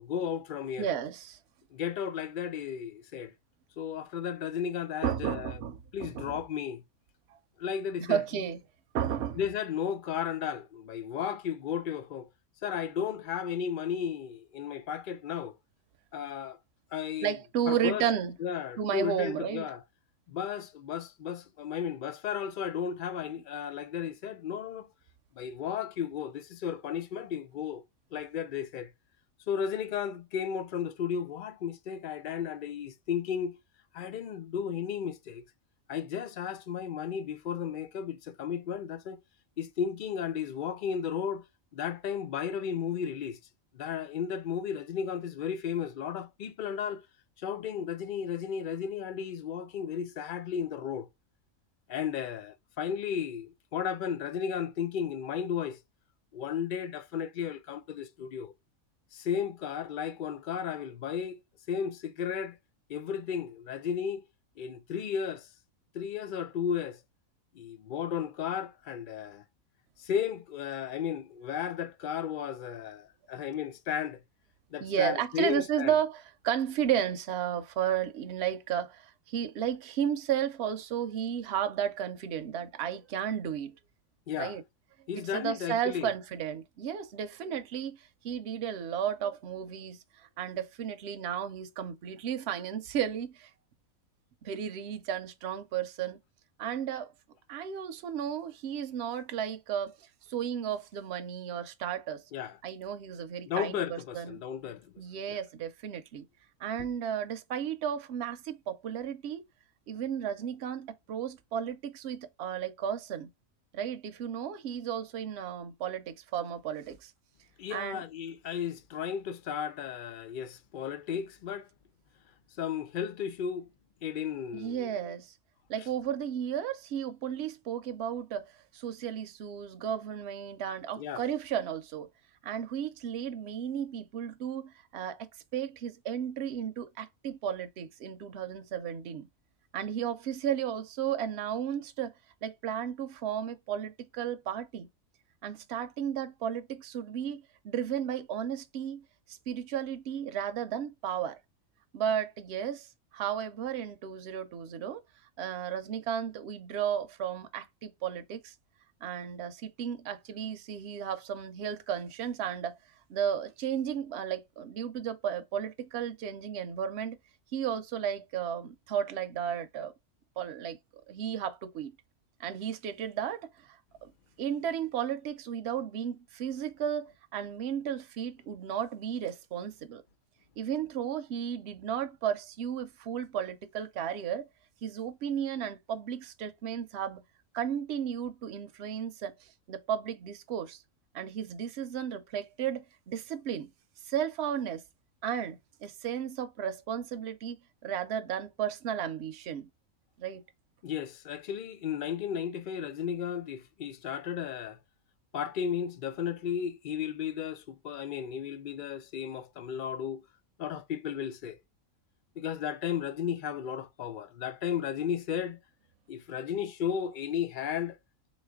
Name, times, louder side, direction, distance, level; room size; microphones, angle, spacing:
voice 1, 0.0-0.9 1.7-3.3 3.8-5.6 5.9-6.8 7.6-8.2 9.4-12.3 12.6-15.6 16.1-16.6 16.9-17.3 17.7-18.1 18.4-19.8 20.3-24.9 25.4-27.8 28.1-28.9 29.5-33.6 33.9-35.4 35.9-39.2 39.6-41.5 41.7-43.4 43.7-47.0 47.4-51.1 51.9-55.8 56.3-58.5 59.1-61.4 61.7-62.6 62.9-64.2 64.6-65.5 65.9-67.0 67.5-69.4 70.0-74.2 74.7-75.9 84.3-84.6 85.1-86.1 102.3-102.6 103.5-104.9 105.3-105.4 117.6-121.7 122.6-123.7 124.0-124.9 131.0-131.2 200.8-204.8 205.3-210.2 210.6-211.6 212.4-215.6 216.1-218.0, left 8 dB, 85° left, 0.4 m, -34 dB
voice 2, 0.8-1.4 5.0-6.4 7.3-7.4 8.0-8.6 8.9-9.4 17.2-18.3 18.8-19.7 74.8-83.8 84.4-84.6 85.2-93.5 94.4-96.2 96.6-97.1 97.5-99.9 100.3-102.2 102.6-104.4 105.0-106.3 106.6-109.4 109.9-113.3 113.7-117.1 117.7-118.0 124.5-125.3 125.7-132.1 132.4-139.3 139.7-142.1 142.4-144.9 145.4-151.4 151.9-152.9 153.1-155.0 155.4-158.5 159.0-162.8 163.1-167.2 167.5-169.9 170.4-170.8 171.1-171.9 172.4-174.1 174.4-180.0 180.6-184.5 184.8-187.2 187.5-190.8 191.1-193.7 194.0-194.8 195.2-197.6 197.8-199.7 200.2-200.4, right 9 dB, 60° right, 0.8 m, -33 dB
3.6 x 3.2 x 3.5 m
omnidirectional pair, 1.4 m